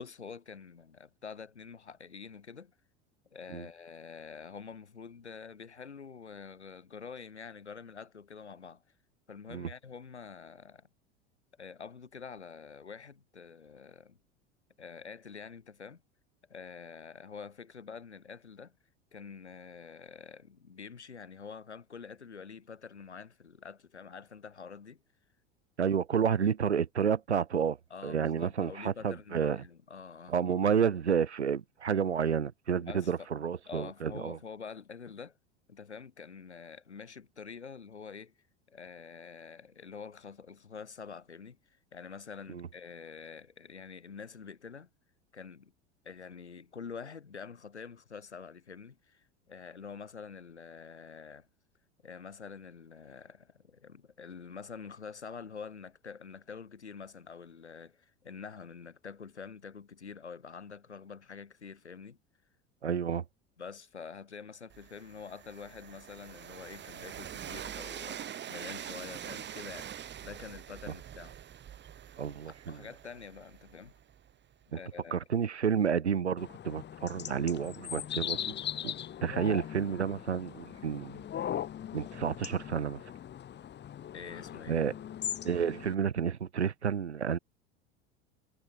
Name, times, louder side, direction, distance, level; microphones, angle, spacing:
voice 1, 0.0-2.7 3.3-8.8 9.3-10.9 11.6-14.2 14.8-16.0 16.5-18.8 19.1-25.0 27.9-30.4 32.8-33.3 33.7-35.4 35.7-38.3 38.7-44.9 45.3-45.7 46.0-51.5 52.0-62.2 63.6-71.4 72.4-73.9 74.7-75.2 84.1-84.7, left 6 dB, 85° left, 3.2 m, -47 dB
voice 2, 25.8-27.8 28.0-29.6 30.3-34.4 42.5-42.7 62.8-63.2 72.2-72.8 74.7-74.8 75.1-78.5 78.8-78.9 79.2-81.2 81.9-83.0 84.7-84.9 85.4-87.4, right 7 dB, 85° right, 2.3 m, -30 dB
Train, 64.7-74.5, right 9 dB, 35° right, 3.9 m, -45 dB
sound 1, 76.4-85.9, left 10 dB, 30° left, 2.2 m, -40 dB
figure-of-eight pair, 80°, 33 cm